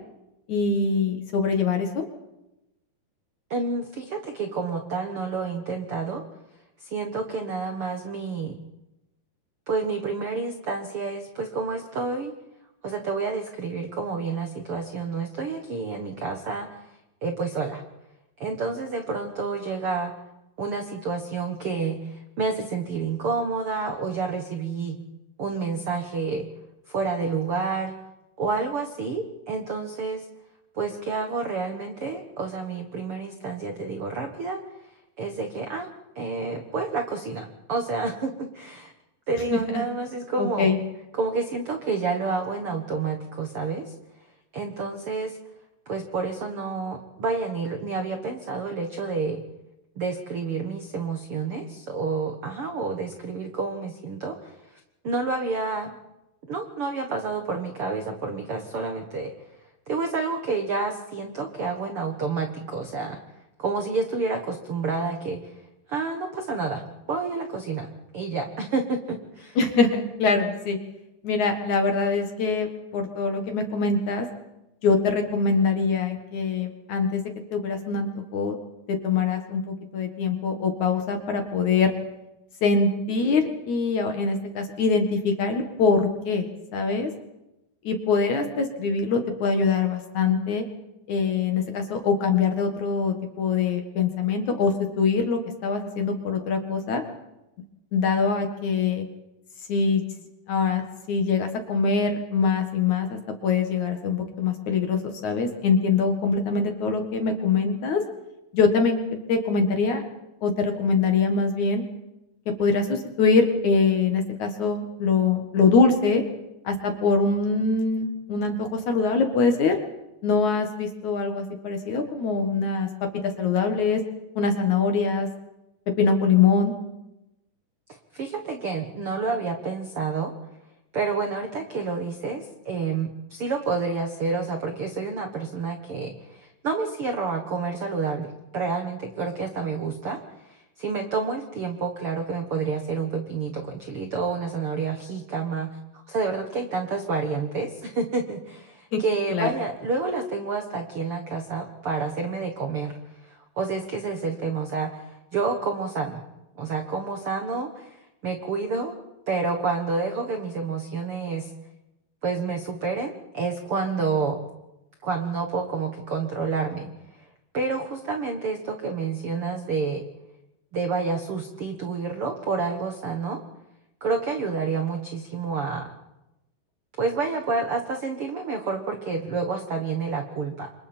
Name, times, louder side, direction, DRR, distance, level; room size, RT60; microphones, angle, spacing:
voice 1, 0.5-2.0 39.5-39.8 40.4-40.8 69.6-70.8 71.2-74.3 74.8-77.2 77.5-78.6 78.9-81.9 82.6-87.1 87.8-90.6 91.1-97.0 97.9-99.0 99.7-100.1 100.5-108.0 108.5-110.0 110.4-111.8 112.6-116.2 116.6-119.8 120.2-122.9 123.4-124.0 124.4-125.3 126.0-126.7 148.9-149.0 149.3-149.5, left 4 dB, 55° left, 5 dB, 2.6 m, -23 dB
voice 2, 3.5-6.2 6.8-8.6 9.7-12.3 12.8-16.9 17.2-17.8 18.4-20.1 20.6-25.0 25.4-26.4 26.9-27.9 28.4-30.3 30.7-34.6 35.2-35.9 36.1-38.9 39.3-40.7 41.1-43.9 44.5-45.4 45.9-49.4 50.0-54.6 55.0-55.9 56.5-59.3 59.9-63.2 63.6-65.5 65.9-66.8 67.1-67.9 68.1-69.6 128.1-130.3 130.9-138.3 138.5-152.9 153.2-156.2 156.5-157.9 158.2-159.0 159.3-161.5 162.2-164.4 165.0-166.9 167.5-170.0 170.7-173.4 174.0-175.9 177.0-180.7, right 4 dB, 60° right, 4 dB, 1.5 m, -29 dB
29.0 x 25.5 x 4.5 m, 0.93 s
omnidirectional pair, 4.7 m